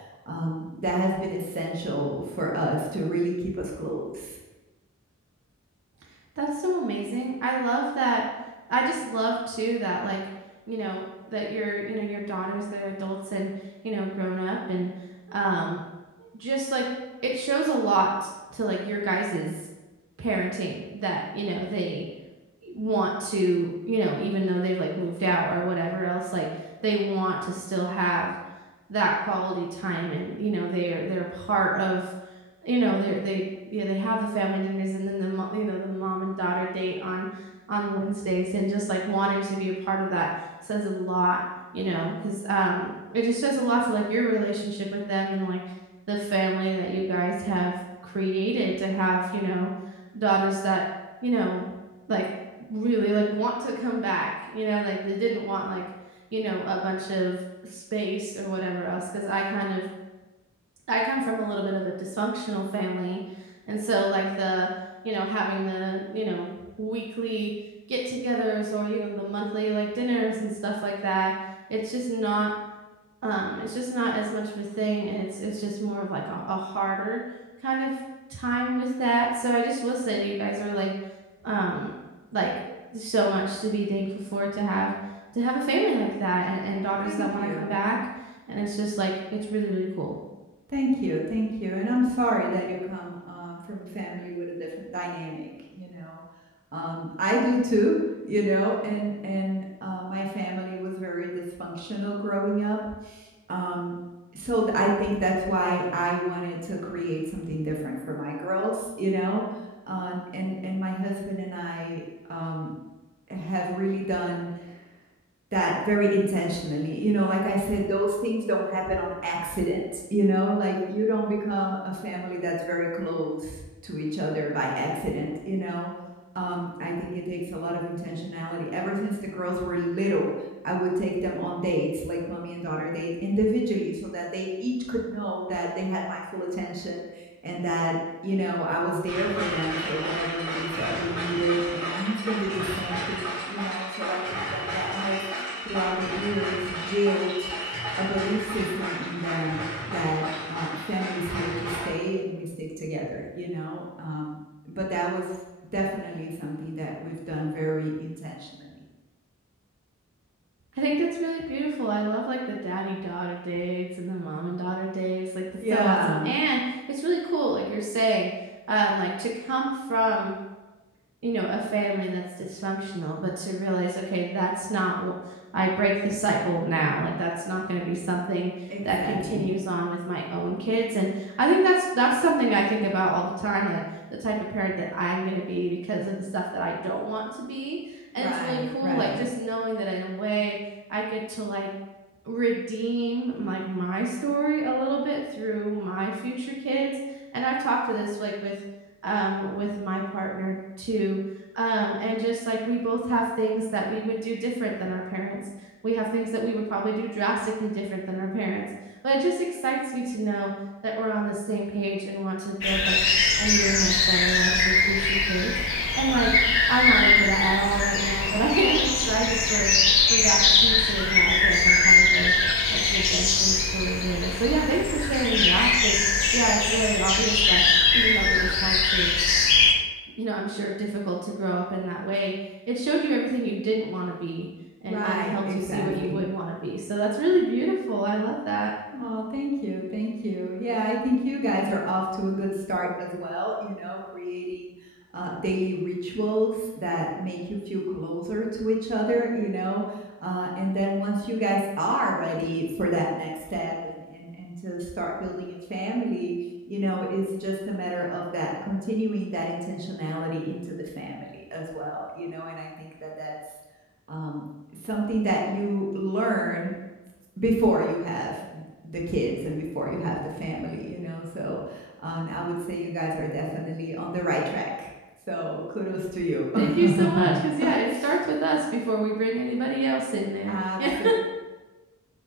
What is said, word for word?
Um, that has been essential for us to really keep us close. That's so amazing. I love that. I just love too that like, you know, that your, you know, your daughters, they're adults and, you know, grown up and um just like it shows a lot to like your guys's parenting that, you know, they want to, you know, even though they've like moved out or whatever else, like they want to still have that quality time and, you know, they're they're part of, you know, they they yeah, they have the family dinners and then the mo- you know the mom and daughter date on on Wednesdays and just like wanting to be a part of that says a lot, you know, because um it just says a lot to like your relationship with them and like the family that you guys have created to have, you know, daughters that, you know, like really like want to come back, you know, like they didn't want like, you know, a bunch of space or whatever else because I kind of I come from a little bit of a dysfunctional family, and so like the you know having the you know weekly get-togethers or you know the monthly like dinners and stuff like that. It's just not um, it's just not as much of a thing, and it's it's just more of like a, a harder kind of time with that. So I just will say you guys are like um, like so much to be thankful for to have to have a family like that and, and daughters that Thank want to come you. back, and it's just like it's really really cool. Thank you, thank you. And I'm sorry that you come uh, from a family with a different dynamic, you know. Um, I do too, you know, and, and uh, my family was very dysfunctional growing up. Um, so th- I think that's why I wanted to create something different for my girls, you know. Um, and, and my husband and I um, have really done that very intentionally. You know, like I said, those things don't happen on accident, you know, like you don't become a family that's very close to each other by accident, you know. Um, I think it takes a lot of intentionality. Ever since the girls were little, I would take them on dates, like mommy and daughter date, individually, so that they each could know that they had my full attention and that, you know, I was there for them for whatever reason they needed. And he's going to do the same thing, you know, so I think that that has, throughout the years, built a belief system in them that um, families here to stay and we stick together, you know. Um, but that was definitely something that we've done very intentionally. I think that's really beautiful. I love like the daddy daughter dates and the mom and daughter dates. Like that's so awesome. Yeah. And it's really cool, like you're saying, um, like to come from, you know, a family that's dysfunctional, but to realize, okay, that's not what I break the cycle now. Like that's not going to be something that Exactly. continues on with my own kids. And I think that's that's something I think about all the time, like the type of parent that I'm going to be because of the stuff that I don't want to be. And it's really Right, cool, like right. just knowing that in a way I get to like redeem like my story a little bit through my future kids. And I've talked to this like with um with my partner too. Um and just like we both have things that we would do different than our parents. We have things that we would probably do drastically different than our parents. But it just excites me to know that we're on the same page and want to build like a year much better life for future kids. And like I'm not into that at all right now, but I am excited for, for that future of my kids and kind of like like the distance for it. So yeah, thanks for sharing that. Because yeah, it's really obvious that even though it was hard to, you know, I'm sure difficult to grow up in that way, it showed you everything you didn't want to be and, and Right, helped you see what you exactly. would want to be. So that's really beautiful. I love that. Oh, thank you, thank you. Yeah, I think you guys are off to a good start as well, you know, creating uh, daily rituals that make you feel closer to each other, you know. Uh, and then once you guys are ready for that next step and, and, and to start building a family, you know, it's just a matter of that continuing that intentionality into the family as well, you know. And I think that that's um, something that you learn before you have the kids and before you have the family, you know. So um, I would say you guys are definitely on the right track. So kudos to you. Thank you so much. Because yeah, it starts with us before we bring anybody else in there. Absolutely.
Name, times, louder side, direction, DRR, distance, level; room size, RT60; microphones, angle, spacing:
voice 1, 0.3-3.5 3.8-4.3 87.0-87.7 90.7-96.2 96.7-97.9 98.2-102.8 103.1-103.2 103.5-103.9 104.3-109.4 109.9-112.0 112.3-112.7 113.3-114.5 115.5-125.9 126.3-130.3 130.6-137.1 137.4-138.0 138.2-145.2 145.6-147.5 148.0-149.6 149.9-154.4 154.7-155.3 155.7-158.7 165.6-166.3 178.7-179.4 188.2-189.2 234.9-236.2 238.9-244.7 245.1-249.8 250.2-256.3 256.7-263.3 264.1-264.4 264.8-266.7 267.4-274.9 275.3-277.9 280.5-281.1, right 1 dB, 45° right, -1 dB, 0.8 m, -28 dB
voice 2, 6.4-8.3 8.7-10.2 10.7-11.0 11.3-13.5 13.8-14.9 15.3-15.8 16.2-16.9 17.2-19.5 20.2-22.0 22.6-26.5 26.8-28.3 28.9-32.1 32.6-40.3 40.6-41.4 41.7-45.6 46.1-47.8 48.0-49.7 50.1-50.8 51.2-51.7 52.1-52.3 52.7-55.8 56.3-57.4 57.6-59.9 60.9-64.7 65.0-66.5 66.8-67.5 67.9-71.3 71.7-72.5 73.2-77.2 77.6-78.0 78.3-80.9 81.4-81.9 82.3-84.9 85.3-88.0 88.5-90.2 160.7-165.4 165.7-168.3 168.7-170.4 171.2-175.1 175.5-183.8 184.1-190.6 190.9-191.7 192.2-198.6 199.0-201.2 201.5-208.7 209.0-210.5 210.8-213.0 213.4-215.5 215.9-216.3 216.7-219.7 220.1-222.3 222.7-226.0 226.3-227.6 227.9-229.1 230.2-232.3 232.7-234.5 234.8-238.7 276.6-281.1, right 2 dB, 70° right, -1 dB, 0.4 m, -27 dB
sound 1, 139.1-151.9, right 1 dB, 20° right, 1.1 m, -33 dB
sound 2, 212.6-229.7, left 4 dB, 65° left, 0.5 m, -21 dB
6.1 x 3.6 x 2.3 m, 1.1 s
head